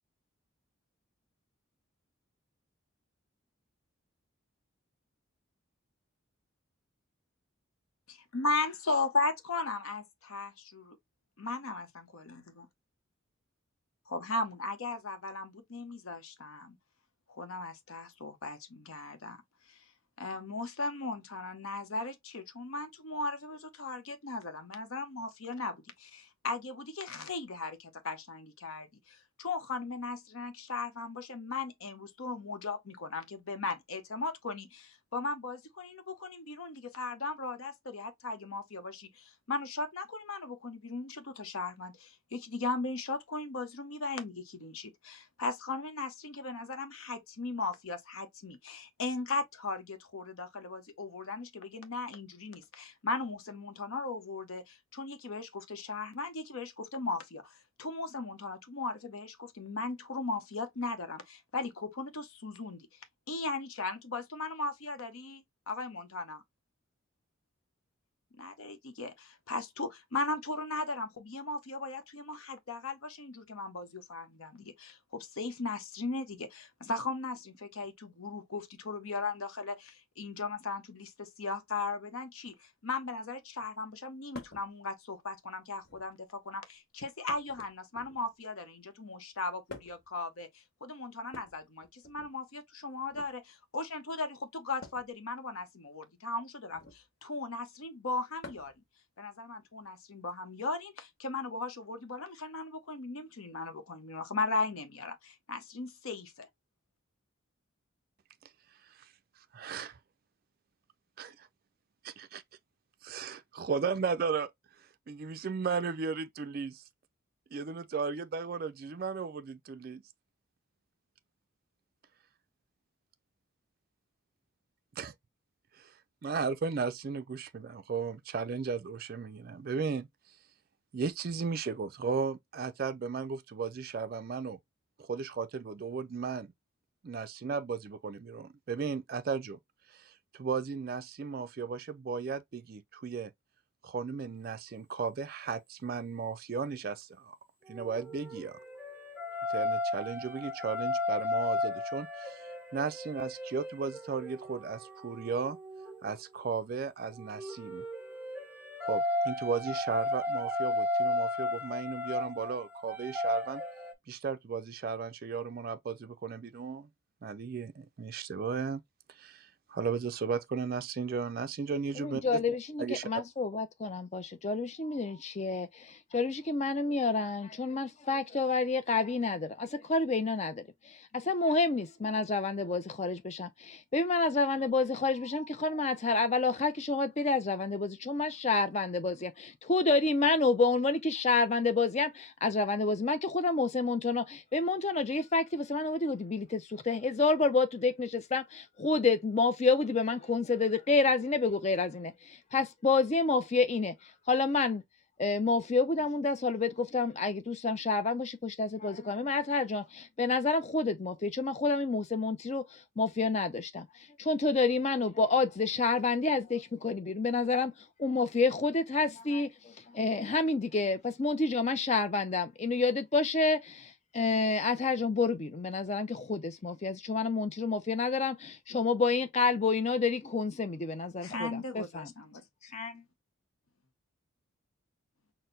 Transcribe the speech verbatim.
من صحبت کنم از ته شروع. منم اصلا کلا دیگه. خب همون اگه از اولم بود نمیذاشتم، خودم از ته صحبت میکردم. محسن مونتانا نظرت چیه؟ چون من تو معارفه به تو تارگت نزدم، به نظرم مافیا نبودی. اگه بودی که خیلی حرکت قشنگی کردی، چون خانم نسرینک شرفم باشه من امروز تو رو مجاب میکنم که به من اعتماد کنی، با من بازی کنی، اینو بکنیم بیرون دیگه. فردا هم راه دست داری، حتی اگه مافیا باشی منو شات نکنی، منو بکنی بیرون، میشه دو تا شهروند، یکی دیگه هم برین شات کنین، بازی رو میبرین دیگه، کلین شید. پس خانم نسرین که به نظرم حتمی مافیاست، حتمی. انقدر تارگت خورده داخل بازی آوردنش که بگه نه اینجوری نیست، منو محسن مونتانا رو آورده چون یکی بهش گفته شهروند، یکی بهش گفته مافیا. تو محسن مونتانا تو معارفه بهش گفتی من تو رو مافیات ندارم ولی کپون تو سوزوندی. این یعنی چی؟ الان تو بازی تو منو مافیا داری آقای مونتانا؟ نداری دیگه. پس تو منم تو رو ندارم. خب یه مافیا باید توی ما حداقل باشه، اینجور که من بازی رو فهمیدم دیگه. خب سیف نسرینه دیگه. مثلا خانم نسرین فکر کردی تو گروه گفتی تو رو بیارن داخل اینجا مثلا تو لیست سیاه قرار بدن چی؟ من به نظر شهروند باشم نمیتونم اونقدر صحبت کنم که از خودم دفاع کنم. کسی ایو حناس منو مافیا داره اینجا تو مشتبه پوریا کاوه، خود مونتانا نزد رو ما، کسی منو مافیا تو شماها داره؟ اوشن تو داری، خب تو گادفادری، منو با نسیم آوردی، تموم شد رفت. تو نسرین با هم یارین. به نظر من تو و نسرین با هم یارین که منو باهاش آوردی بالا، میخواین منو بکنین بیرون، نمیتونین منو بکنین بیرون. آخه من رأی نمیارم. نسرین سیفه. خدا نداره میگی میشه منو بیارید تو لیست، یه دونه تارگت نخورم چجوری منو آوردید تو لیست؟ من حرفای نسرین رو گوش میدم. خب چالش از اوشه میگیرم. ببین یه چیزی میشه گفت. خب عطر به من گفت تو بازی شهروند، منو خودش قاتل بود آورد من نسرین رو بازی بکنه بیرون. ببین عطر جون تو بازی نسیم مافیا باشه باید بگی توی خانم نسیم کاوه حتما مافیا نشسته ها. اینو باید بگی ها. اینترنت چالش رو بگی، چالش بر ما آزاده. چون نسیم از کیا تو بازی تارگت خورد؟ از پوریا، از کاوه، از نسیم. خب این تو بازی شهروند مافیا بود. تیم مافیا گفت من اینو بیارم بالا، کاوه شهروند بیشتر تو بازی شهروند شه یارمون رو بازی بکنه بیرون. نه دیگه این اشتباهه. حالا بذار صحبت کنه نسرین جان. نسرین جان یه جور جالبش اینه که من صحبت کنم باشه. جالبش اینه میدونی چیه؟ جالبش اینه که منو میارن چون من فکت آوری قوی ندارم. اصلا کاری به اینا نداریم. اصلا مهم نیست من از روند بازی خارج بشم. ببین من از روند بازی خارج بشم که خانم عطر اول آخر که شما باید بری از روند بازی، چون من شهروند بازیم. تو داری منو به عنوانی که شهروند بازیم از روند بازی. من که خودم محسن مونتانا به مونتانا جای فکتی واسه من آوردی، گفتی بلیت سوخته. هزار بار باهات تو دک نشستم، خودت مافیا بودی به من کنسه دادی. غیر از اینه بگو، غیر از اینه. پس بازی مافیا اینه. حالا من مافیا بودم اون دست، حالا بهت گفتم اگه دوستم شهروند باشی پشت دستت بازی کنم. من عطر جان به نظرم خودت مافیا، چون من خودم این محسن مونتی رو مافیا نداشتم، چون تو داری منو با آدز شهروندی از دک میکنی بیرون. به نظرم اون مافیا خودت هستی. همین دیگه. پس مونتی جان من شهروندم، اینو یادت باشه. عطر جان برو بیرون. به نظرم که خودت مافیا هستی، چون من مونتی رو مافیا ندارم. شما با این قلب و اینا داری کنسه میدی به نظر خودم. بفهم.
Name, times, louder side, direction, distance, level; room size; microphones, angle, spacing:
voice 1, 8.1-11.0 11.4-12.4 14.1-16.8 17.3-19.4 19.7-19.8 20.2-57.5 57.8-62.9 63.3-66.4 68.3-82.5 82.8-90.5 90.8-93.4 93.7-98.7 99.2-106.5 231.2-232.4, left 3 dB, 85° left, 0.8 m, -37 dB
sound 1, 84.3-84.7 85.7-86.2 87.3-88.4 89.7-90.1 91.2-92.3 93.0-93.3 94.8-95.1 96.7-97.0 98.4-98.8 100.3-100.4 101.6-101.7, left 2 dB, 50° left, 1.1 m, -49 dB
voice 2, 109.5-110.0 111.2-111.3 112.0-112.4 113.0-114.5 115.1-116.8 117.5-120.0 125.0-125.1 126.2-130.1 130.9-134.6 135.0-136.5 137.0-139.6 140.3-143.3 143.8-147.4 147.7-148.6 149.5-152.4 152.7-155.6 156.0-157.8 158.8-163.6 164.1-166.9 167.2-168.8 169.2-172.4 172.8-173.0, right 5 dB, 45° right, 0.3 m, -35 dB
sound 2, 147.7-156.0 157.2-163.9, left 2 dB, 5° right, 0.6 m, -34 dB
voice 3, 172.0-204.8 205.2-213.9 214.2-217.7 218.0-232.1 232.7-233.0, left 3 dB, 30° left, 0.4 m, -29 dB
4.3 x 2.1 x 3.8 m
head